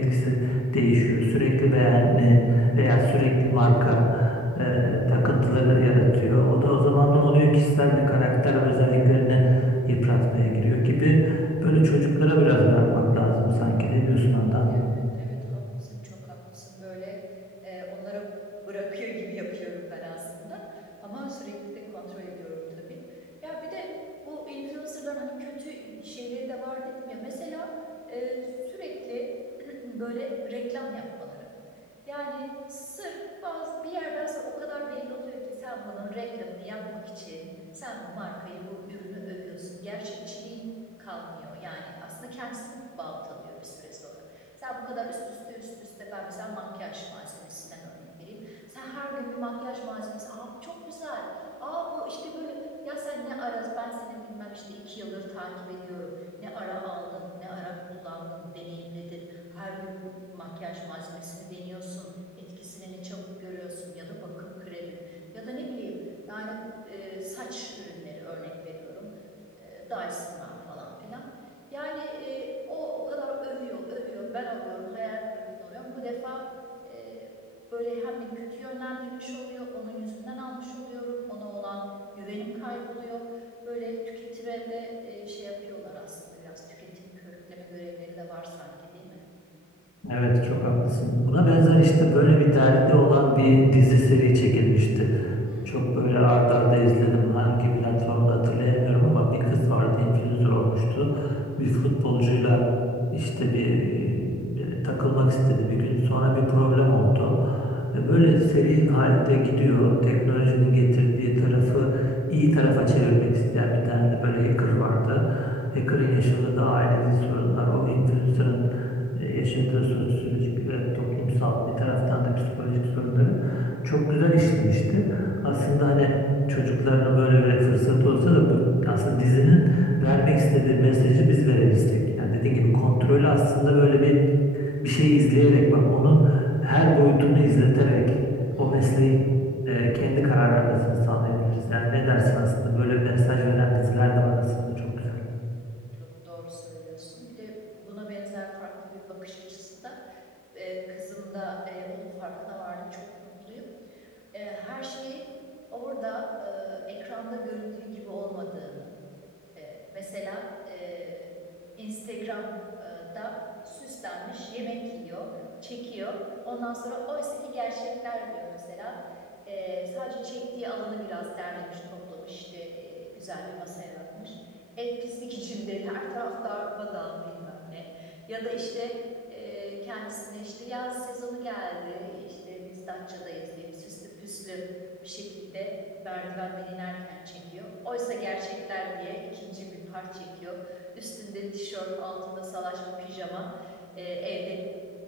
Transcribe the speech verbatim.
konteksti değişiyor. Sürekli beğenme veya sürekli marka e, takıntıları yaratıyor. O da o zaman ne oluyor? Kişisel de karakter özelliklerini yıpratmaya giriyor gibi. Böyle çocuklara biraz bırakmak lazım sanki. Ne diyorsun Handan? Evet, haklısın, çok haklısın. Böyle e, onlara bırakıyor gibi yapıyorum ben aslında. Ama sürekli de kontrol ediyorum tabii. Ya bir de bu influencer'ların hani kötü şeyleri de var dedim ya. Mesela e, sürekli böyle reklam yapmaları. Yani sırf bazı bir yerden sonra o kadar belli oluyor ki sen bunun reklamını yapmak için sen bu markayı, bu ürünü övüyorsun. Gerçekçiliğin kalmıyor. Yani aslında kendisini baltalıyor bir süre sonra. Sen bu kadar üst üste üst üste, ben mesela makyaj malzemesinden örnek vereyim. Sen her gün bir makyaj malzemesi, aa çok güzel, aa bu işte böyle, ya sen ne ara, ben seni bilmem işte iki yıldır takip ediyorum. Ne ara aldın, ne ara kullandın, deneyimledin. Her gün bu makyaj malzemesini deniyorsun, etkisini ne çabuk görüyorsun, ya da bakım kremi, ya da ne bileyim yani e, saç ürünleri örnek veriyorum. E, Dyson'lar falan filan. Yani e, o o kadar övüyor, övüyor, ben alıyorum, hayal kırıklığına oluyorum. Bu defa e, böyle hem beni kötü yönlendirmiş oluyor, onun yüzünden almış oluyorum, ona olan güvenim kayboluyor. Böyle tüketime de e, şey yapıyorlar aslında, biraz tüketim körükleme görevleri de var sanki, değil mi? Evet, çok haklısın. Buna benzer işte böyle bir derdi olan bir dizi seri çekilmişti. Çok böyle art arda izledim. Hangi platformda hatırlayamıyorum ama bir kız vardı, influencer olmuştu. Bir futbolcuyla işte bir, bir takılmak istedi bir gün. Sonra bir problem oldu. Ve böyle seri halinde gidiyor. Teknolojinin getirdiği tarafı iyi tarafa çevirmek isteyen bir tane de böyle hacker vardı. Hacker'ın yaşadığı ailevi sorunlar, o influencer'ın e, yaşadığı sosyolojik ve toplumsal, bir taraftan da psikolojik sorunları çok güzel işlemişti. Aslında hani çocukların böyle bir fırsatı olsa da bu aslında dizinin vermek istediği mesajı biz verebilsek. Yani dediğim gibi kontrolü aslında böyle bir bir şey izleyerek, bak onun her boyutunu izleterek o mesleğin e, kendi karar vermesini sağlayabiliriz. Yani ne dersin, aslında böyle bir mesaj veren diziler de var aslında, çok güzel. Çok doğru söylüyorsun. Bir de buna benzer farklı bir bakış açısı da e, kızım da e, onun farkına vardı. Çok mutluyum. E, her şey orada e, ekranda göründüğü gibi olmadığını, e, mesela e, Instagram'da süslenmiş yemek yiyor, çekiyor. Ondan sonra oysa ki gerçekler diyor mesela. E, sadece çektiği alanı biraz derlemiş, toplamış, işte e, güzel bir masaya yapmış. Et pislik içinde, her tarafta arpadan bilmem ne. Ya da işte e, kendisine işte yaz sezonu geldi, işte biz Datça'dayız diye süslü püslü bir şekilde merdivenleri inerken çekiyor. Oysa gerçekler diye ikinci bir part çekiyor. Üstünde tişört, altında salaş bir pijama, e, evde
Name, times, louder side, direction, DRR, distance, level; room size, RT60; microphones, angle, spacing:
voice 1, 0.0-14.7 90.0-95.4 95.7-102.7 103.1-126.2 126.5-134.2 134.5-138.2 138.6-139.2 139.7-145.2, equal, 75° left, -1 dB, 2.1 m, -21 dB
voice 2, 4.5-5.0 14.6-18.3 18.6-23.9 24.2-27.7 28.1-29.3 29.6-31.5 32.1-62.1 62.4-66.0 66.3-69.1 69.5-76.4 76.8-77.3 77.7-81.9 82.2-89.2 95.5-95.9 101.5-101.8 138.5-139.2 146.0-150.2 150.5-153.6 153.9-155.2 155.7-158.9 159.5-161.3 161.8-174.3 174.8-179.0 179.3-184.7 185.0-194.5, right 1 dB, 5° right, -6 dB, 2.9 m, -38 dB
14.0 x 5.1 x 8.7 m, 2.6 s
head